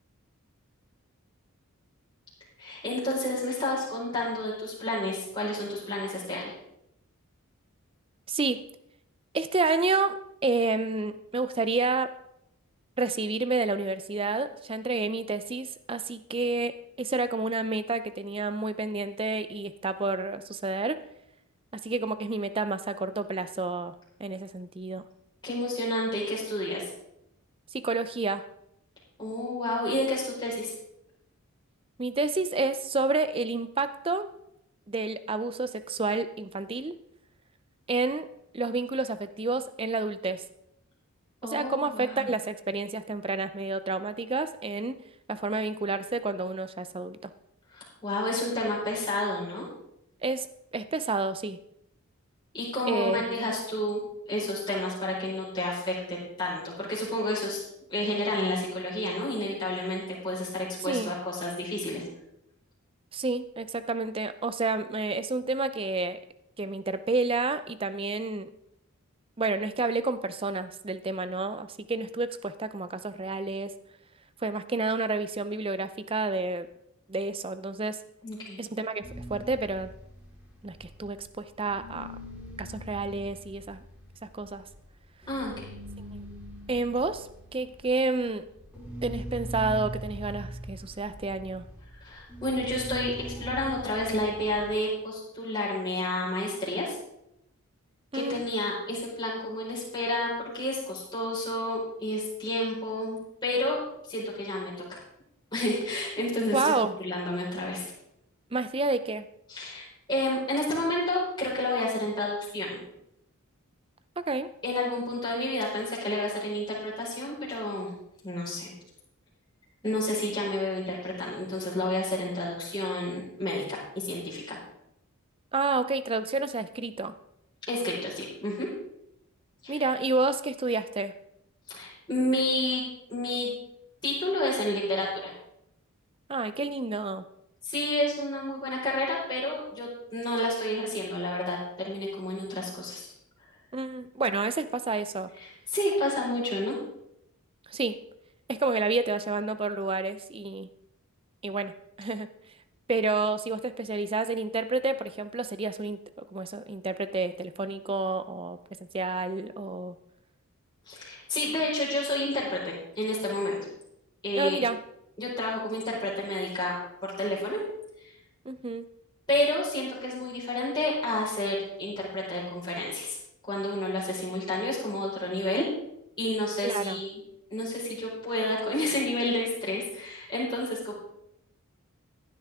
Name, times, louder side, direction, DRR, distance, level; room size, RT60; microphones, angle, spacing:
voice 1, 2.6-6.5 25.4-26.8 29.2-30.7 41.4-42.3 47.7-49.7 52.5-54.0 54.3-57.6 57.9-62.0 78.2-78.6 85.3-85.7 92.0-97.0 98.1-103.8 104.1-104.7 105.5-106.7 107.0-107.9 109.5-109.8 110.1-112.8 114.6-117.9 118.2-118.7 119.8-124.6 127.7-128.7 129.6-129.8 131.7-132.8 133.1-133.5 134.0-135.3 137.6-143.1 145.7-146.7 160.9-163.6 164.2-164.6 165.2-166.7 167.0-167.6 168.0-168.1 169.3-173.2 173.4-175.7 176.2-177.2 177.5-180.9, left 1 dB, 20° left, -5 dB, 5.0 m, -30 dB
voice 2, 8.3-8.7 9.3-12.1 13.0-21.0 21.7-23.9 24.2-25.0 27.7-28.4 32.0-34.3 34.9-37.0 37.9-40.4 41.4-47.3 50.2-51.6 52.9-53.5 60.8-61.1 63.1-66.2 66.6-68.5 69.4-73.7 74.4-76.7 77.1-78.0 78.6-79.0 79.3-79.9 80.6-82.1 82.6-83.8 84.2-84.6 86.1-86.2 86.7-88.5 89.0-91.7 98.1-98.4 106.5-106.9 108.5-109.3 114.2-114.5 125.5-127.1 129.7-131.1 136.3-137.2 143.7-145.3 147.7-148.0 148.5-150.7 151.4-152.3 152.9-158.6 158.9-160.0 164.3-164.8 168.5-168.9 176.6-177.0, right 3 dB, 25° right, 13 dB, 0.5 m, -30 dB
sound 1, 79.0-81.4 81.6-94.7, equal, 5° right, 5.5 m, -41 dB
15.5 x 11.0 x 3.6 m, 0.79 s
head